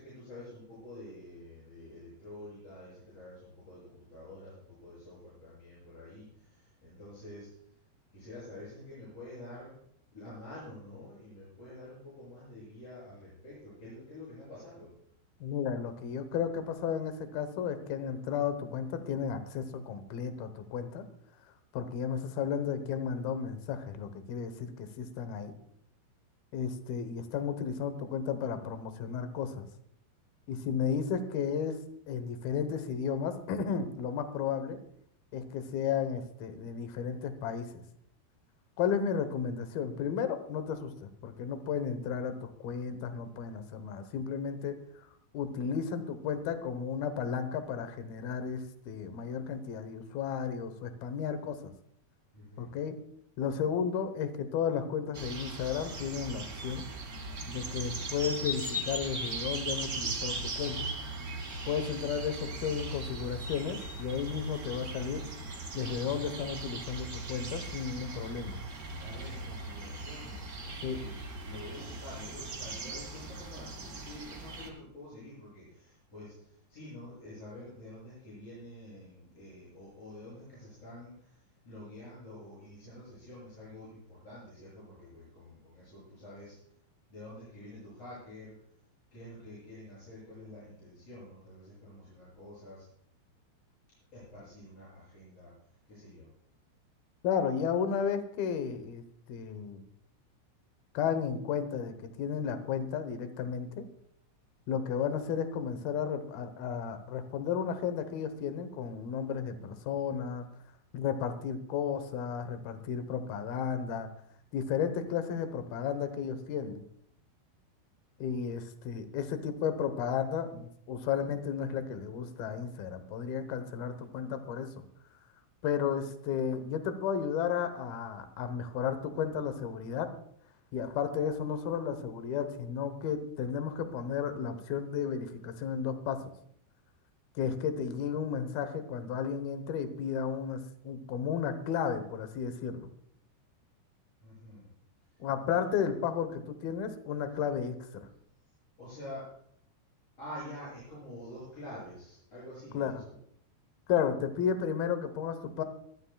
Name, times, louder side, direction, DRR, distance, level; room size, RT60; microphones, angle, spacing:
voice 1, 0.0-7.5 8.1-9.7 10.1-14.9 52.3-52.7 69.0-86.6 87.1-88.6 89.1-92.9 94.1-95.5 95.9-96.3 144.2-144.7 147.4-147.5 148.8-149.3 150.2-153.0, left 1 dB, 30° left, -9 dB, 8.2 m, -48 dB
voice 2, 15.4-21.1 21.7-25.6 26.5-29.7 30.5-31.8 32.1-34.8 35.3-37.8 38.8-51.7 52.6-52.9 53.4-56.9 57.5-60.8 61.7-65.2 65.7-68.6 70.8-71.0 97.2-99.8 100.9-103.9 104.7-110.5 110.9-114.1 114.5-116.8 118.2-124.7 125.6-130.1 130.7-136.2 137.4-142.9 145.2-148.1 152.7-153.0 153.9-155.6, left 7 dB, 75° left, 10 dB, 2.3 m, -33 dB
sound 1, 55.1-74.7, right 2 dB, 35° right, 1.4 m, -39 dB
21.5 x 15.0 x 2.3 m, 0.68 s
omnidirectional pair, 5.8 m